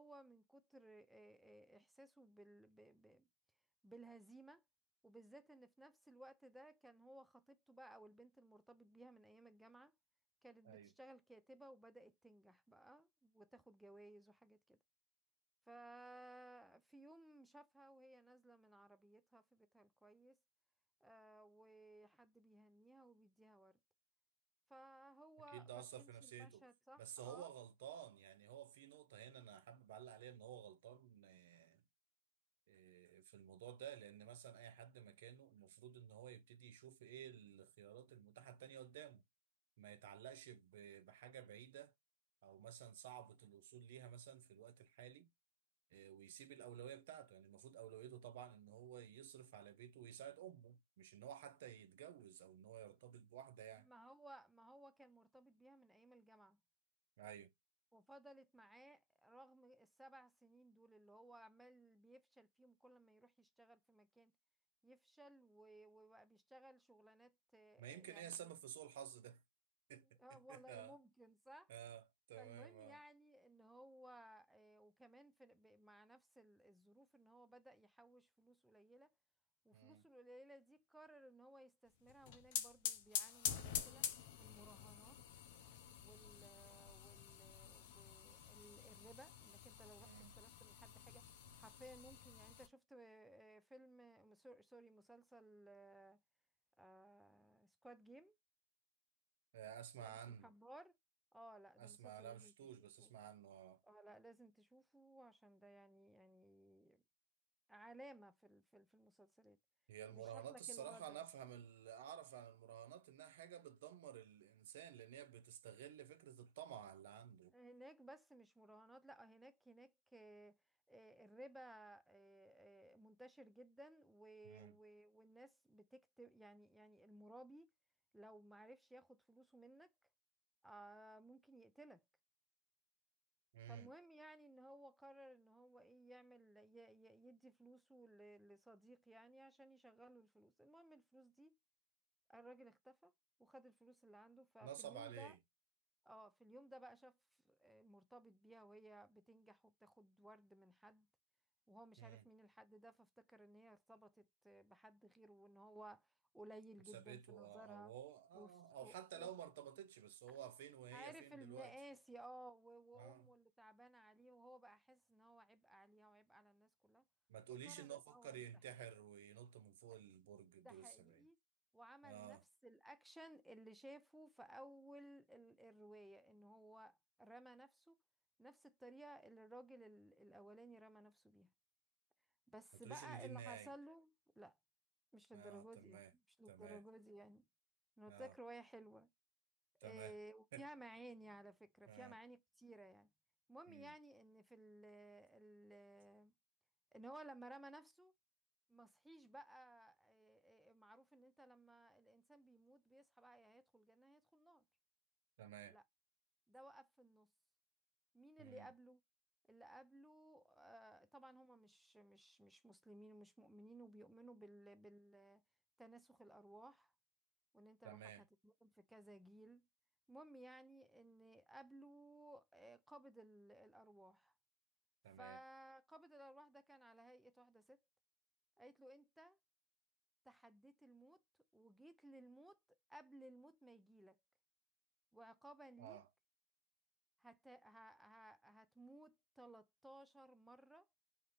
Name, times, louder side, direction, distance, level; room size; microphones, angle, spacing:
voice 1, 0.0-3.3 3.8-4.6 5.0-9.9 10.4-14.8 15.7-20.4 21.0-23.8 24.7-27.5 53.7-56.6 57.9-64.3 64.8-68.5 70.2-71.7 72.4-79.1 79.6-84.1 84.4-85.2 86.0-91.3 91.6-96.2 96.8-98.4 100.0-100.9 101.3-102.5 102.8-103.1 103.8-107.0 107.7-109.6 110.1-111.2 117.5-120.6 120.9-127.7 128.1-129.9 130.6-132.0 133.7-141.6 142.3-143.1 143.4-145.4 146.0-147.2 147.4-151.1 151.7-157.9 158.3-158.5 158.8-159.3 160.9-167.0 167.6-168.4 170.6-171.4 171.7-178.0 178.4-181.5 182.5-184.1 184.4-184.6 185.1-186.0 186.4-187.4 188.0-189.1 189.8-193.1 193.5-196.3 196.9-198.1 198.7-204.6 205.7-205.8 206.5-207.3 208.1-209.0 209.5-215.4 215.8-216.9 217.5-219.7 220.1-224.3 225.2-227.8 228.6-229.4 230.3-231.2 231.5-234.2 235.1-236.0 237.2-240.9, right 1 dB, 5° right, 0.4 m, -60 dB
voice 2, 25.5-26.6 27.0-31.8 32.7-39.2 39.8-41.9 42.4-45.3 45.9-53.9 57.2-57.5 67.8-69.4 69.9-70.0 70.3-70.9 71.7-73.0 79.7-80.0 90.0-90.3 99.5-100.5 101.8-103.8 109.9-117.5 124.4-124.8 133.5-133.9 144.6-145.4 152.0-152.2 156.9-161.7 163.0-163.3 167.3-171.3 172.0-172.4 182.8-183.7 185.3-186.1 186.5-186.8 188.1-188.3 189.8-190.1 190.5-190.6 191.9-192.1 193.7-193.9 205.4-205.8 208.4-208.7 217.8-218.2 225.0-225.4 235.8-236.1, right 10 dB, 70° right, 0.4 m, -54 dB
sound 1, 82.1-92.7, left 9 dB, 65° left, 0.5 m, -48 dB
2.7 x 2.4 x 3.3 m
hypercardioid pair, 120°, 0 cm